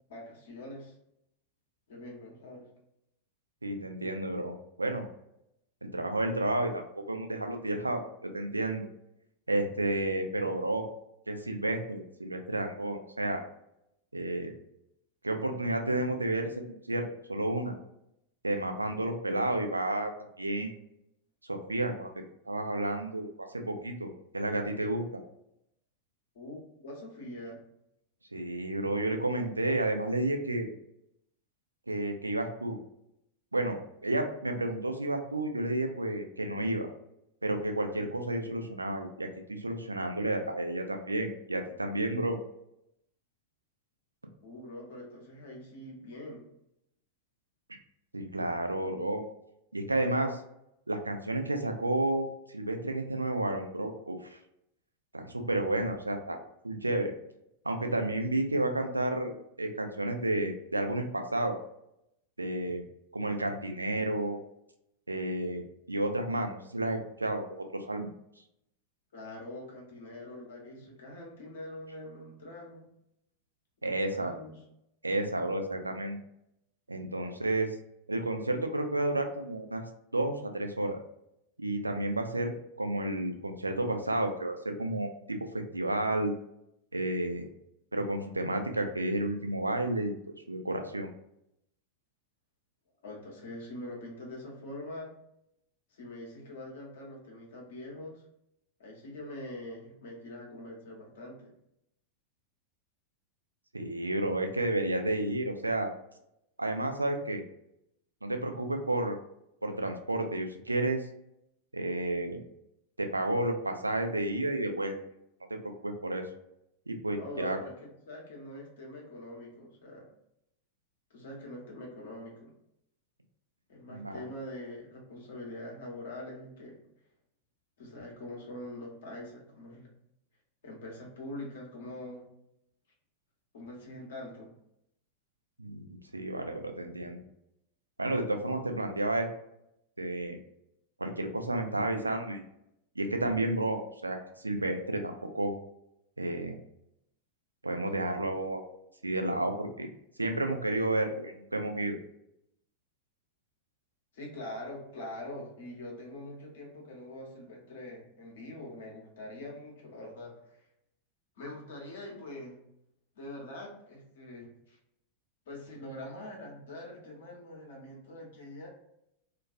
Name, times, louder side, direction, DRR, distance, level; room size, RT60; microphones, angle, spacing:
voice 1, 0.1-1.0 1.9-2.7 26.3-27.6 44.4-46.5 69.1-72.9 73.8-74.6 93.0-95.1 95.9-98.2 98.8-101.5 117.1-120.1 121.1-122.5 123.7-126.8 127.8-129.9 130.6-132.3 133.5-134.5 154.1-160.6 161.4-162.6 163.2-164.8 165.5-168.7, left 1 dB, 60° left, -1 dB, 0.8 m, -44 dB
voice 2, 3.6-4.5 4.8-5.0 5.9-8.9 9.5-10.9 11.3-13.4 14.1-14.5 15.2-17.7 18.4-20.1 20.4-20.8 21.4-22.1 22.5-25.0 28.3-30.7 31.9-32.8 33.5-36.9 37.4-42.4 48.1-49.2 49.7-50.4 50.9-54.4 55.1-57.1 57.6-59.3 59.6-61.6 62.4-62.8 63.1-64.4 65.1-68.1 73.8-74.3 75.0-76.2 76.9-77.7 78.1-79.8 80.1-81.0 81.6-86.3 86.9-87.4 87.9-90.1 90.5-91.1 103.7-105.9 106.6-107.4 108.2-109.2 109.6-111.0 111.7-112.4 113.0-115.0 115.8-116.2 116.9-117.6 123.9-124.2 135.6-137.2 138.0-139.3 140.0-140.4 141.0-142.4 143.0-145.5 146.2-146.6 147.6-148.6 149.0-149.9 150.2-152.0, right 1 dB, 80° right, 5 dB, 0.3 m, -31 dB
2.2 x 2.2 x 2.6 m, 0.78 s
figure-of-eight pair, 90°, 0 cm